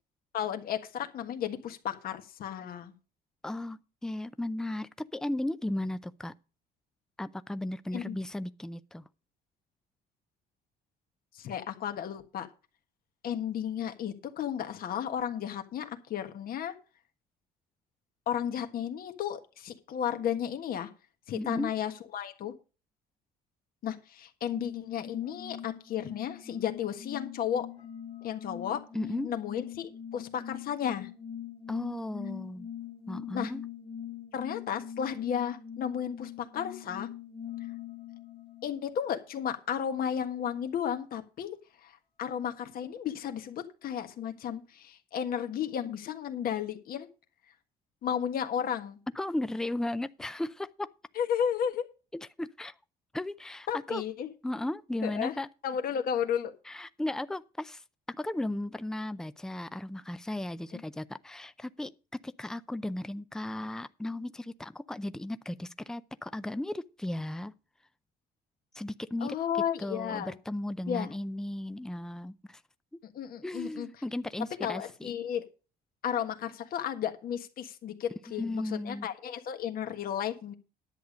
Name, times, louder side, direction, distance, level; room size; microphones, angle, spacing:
voice 1, 0.3-2.9 7.9-8.2 11.3-12.5 13.2-16.7 18.3-20.9 21.3-22.5 23.8-27.7 28.2-28.8 29.2-31.1 33.3-33.5 34.3-37.1 38.6-41.6 41.8-47.1 48.0-49.0 51.1-51.8 53.7-54.3 55.0-55.3 55.6-56.5 60.7-60.8 69.2-70.3 70.9-71.1 73.0-73.9 74.6-75.5 76.0-80.5, left 9 dB, 60° left, 1.5 m, -33 dB
voice 2, 3.4-6.3 7.2-9.0 21.3-21.7 28.9-29.3 31.7-32.7 33.1-33.6 49.2-50.9 52.1-52.7 53.1-54.0 54.4-55.5 56.7-67.5 68.7-69.4 69.8-72.6 73.4-75.1 78.4-79.1, left 1 dB, 5° left, 0.5 m, -35 dB
sound 1, 24.5-38.9, left 9 dB, 30° left, 2.3 m, -43 dB
10.5 x 8.3 x 5.1 m
cardioid pair, 110°, 17 cm